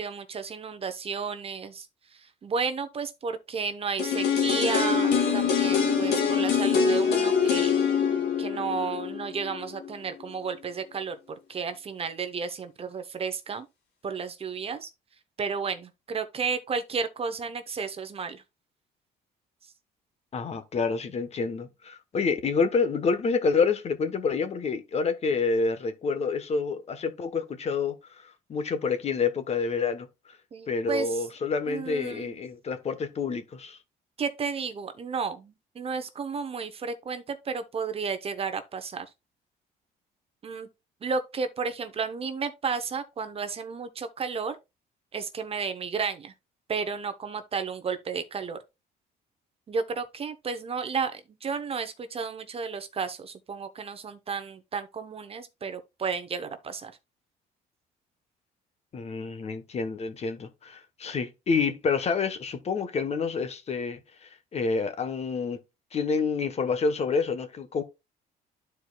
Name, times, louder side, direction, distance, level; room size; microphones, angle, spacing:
voice 1, 0.0-7.8 8.4-11.2 11.5-13.6 14.0-14.9 15.4-18.4 30.5-31.2 31.7-32.4 34.2-39.1 40.4-40.7 41.0-44.6 45.1-46.3 46.7-48.6 49.7-56.9, right 5 dB, 35° right, 0.9 m, -32 dB
sound 1, 4.0-9.9 10.2-10.3, left 6 dB, 85° left, 1.8 m, -24 dB
voice 2, 20.3-30.1 30.7-33.8 58.9-65.6 65.9-67.8, left 5 dB, 40° left, 1.0 m, -28 dB
12.0 x 4.6 x 2.3 m
cardioid pair, 110°, 17 cm